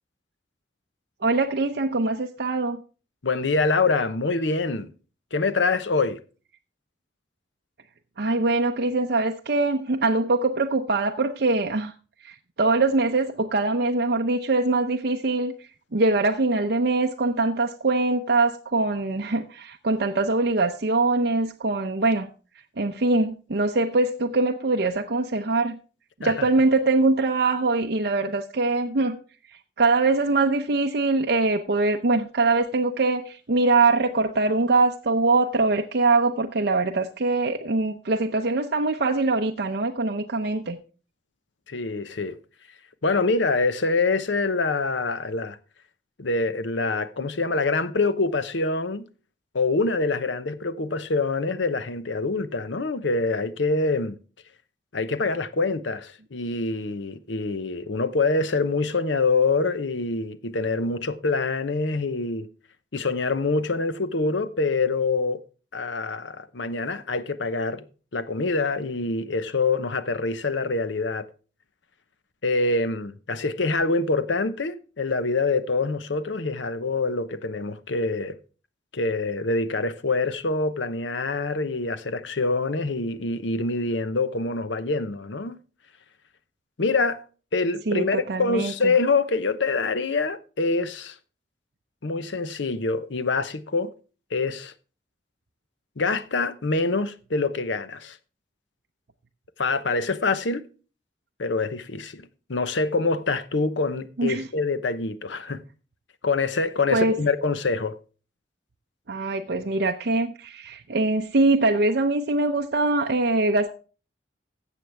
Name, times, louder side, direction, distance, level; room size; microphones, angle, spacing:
voice 1, 1.2-2.8 8.2-11.9 12.2-15.5 15.9-22.3 22.8-25.8 26.2-29.2 29.8-40.8 87.9-88.9 104.2-104.5 106.9-107.2 109.1-113.7, right 3 dB, 60° right, 0.7 m, -23 dB
voice 2, 3.2-4.9 5.3-6.2 26.2-26.5 41.7-42.4 43.0-45.6 46.2-49.1 49.5-54.2 54.9-62.5 62.9-65.4 65.7-67.9 68.1-71.3 72.4-78.4 78.9-85.6 86.8-87.2 87.5-91.2 92.0-93.9 94.3-94.7 96.0-98.2 99.6-100.6 101.4-105.6 106.2-108.0, left 3 dB, 85° left, 0.8 m, -25 dB
14.0 x 7.6 x 3.4 m
head